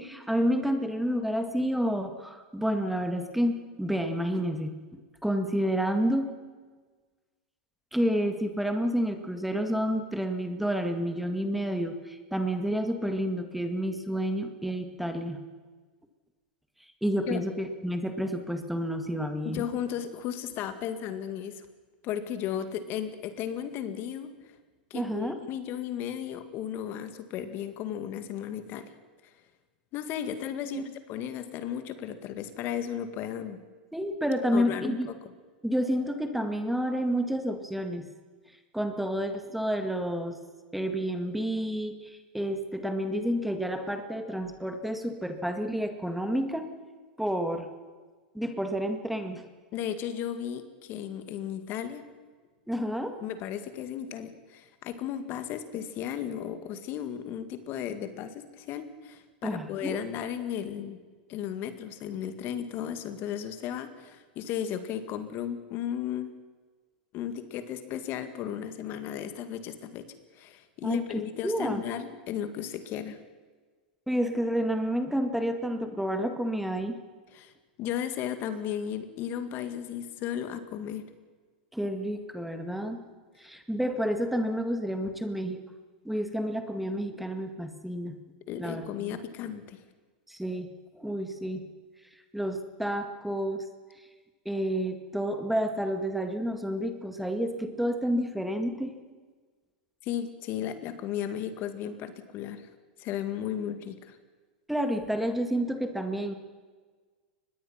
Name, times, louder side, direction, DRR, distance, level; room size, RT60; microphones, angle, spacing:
voice 1, 0.0-6.3 7.9-15.4 17.0-19.6 24.9-25.4 30.7-30.8 33.9-35.1 35.6-38.1 38.7-40.4 40.7-46.7 47.2-47.7 48.3-49.4 52.7-53.2 59.4-60.0 70.8-71.8 74.1-77.0 81.7-83.1 83.4-85.6 86.1-88.2 88.6-89.2 90.3-90.7 91.0-91.6 92.3-93.6 94.5-99.0 104.7-106.3, equal, ahead, 6 dB, 2.0 m, -30 dB
voice 2, 19.4-21.7 22.0-24.3 24.9-28.9 29.2-29.3 29.9-30.8 31.1-33.6 34.5-35.0 49.7-52.0 53.2-61.0 61.3-66.4 67.1-70.0 70.3-73.2 77.3-77.5 77.8-81.0 88.5-89.8 100.0-102.7 103.0-104.2, left 9 dB, 45° left, 9 dB, 2.0 m, -35 dB
24.0 x 20.5 x 5.9 m, 1.4 s
hypercardioid pair, 115°, 5 cm